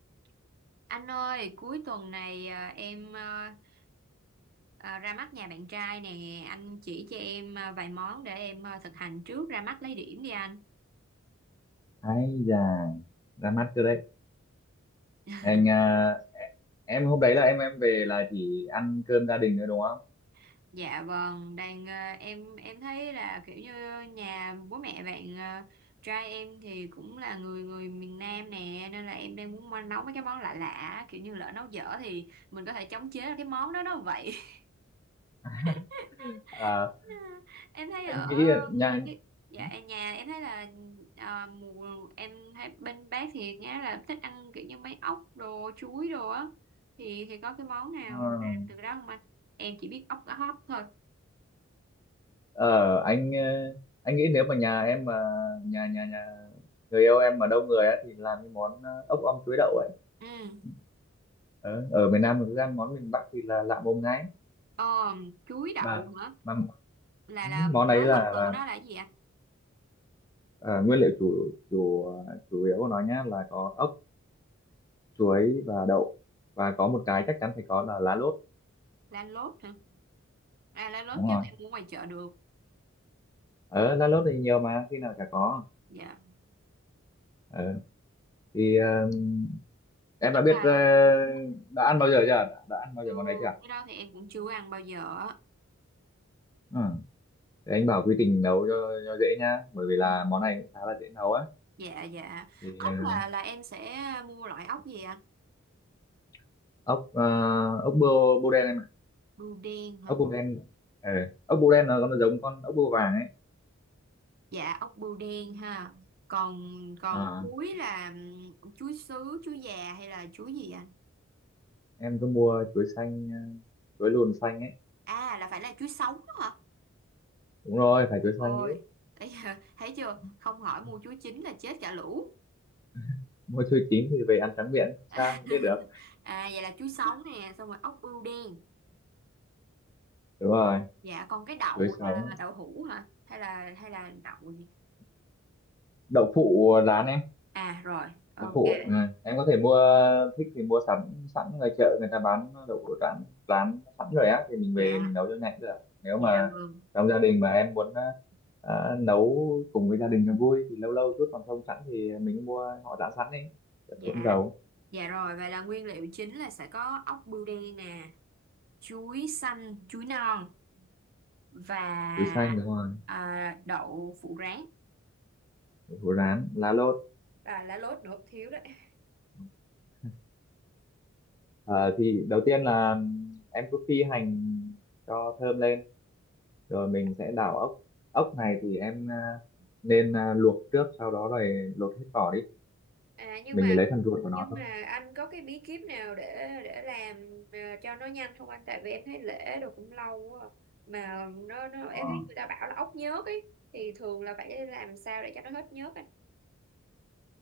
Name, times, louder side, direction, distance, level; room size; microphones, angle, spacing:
voice 1, 0.9-3.6 4.8-10.6 15.3-15.7 20.4-25.7 26.0-34.6 35.6-36.7 37.0-39.2 39.5-46.5 47.0-49.2 49.6-50.9 60.2-60.7 64.8-66.4 67.3-69.1 79.1-79.8 80.7-82.3 85.9-86.4 90.3-90.8 92.0-92.1 93.0-95.4 100.0-100.5 100.8-100.9 101.8-105.2 109.4-110.1 114.5-120.9 125.1-126.5 128.4-128.8 129.2-132.3 135.1-138.6 141.0-144.7 147.5-148.9 154.8-155.1 156.2-156.7 164.0-164.4 164.9-168.1 168.8-170.9 171.5-172.6 173.1-174.7 177.4-178.9 193.2-193.8 194.4-200.5 200.9-203.5 203.7-206.1, right 6 dB, 50° right, 0.5 m, -38 dB
voice 2, 12.0-13.0 13.4-14.0 15.4-16.5 16.9-20.0 35.4-35.7 36.2-36.9 38.1-39.1 39.6-39.7 48.1-48.7 52.6-53.8 54.0-56.5 56.9-59.9 60.7-60.8 61.6-64.3 65.8-66.0 66.5-66.7 67.5-68.5 70.6-73.9 75.2-76.1 76.6-78.3 81.2-81.5 83.7-85.6 87.5-87.8 88.5-89.6 90.2-93.5 96.7-97.0 97.7-101.5 102.6-103.1 106.9-108.8 110.1-110.6 111.0-113.3 117.1-117.5 122.0-123.6 124.0-124.7 127.6-128.8 132.9-133.2 133.5-135.8 140.4-140.9 141.8-142.4 146.1-147.2 148.4-155.8 156.0-156.5 156.9-158.1 158.6-163.5 164.0-164.5 172.2-173.0 175.9-177.0 179.4-179.5 180.0-180.1 181.7-184.8 185.1-185.8 186.7-187.7 188.1-189.4 189.8-192.4 193.5-194.6 201.9-202.2, left 3 dB, 15° left, 0.5 m, -26 dB
5.1 x 2.7 x 3.1 m
head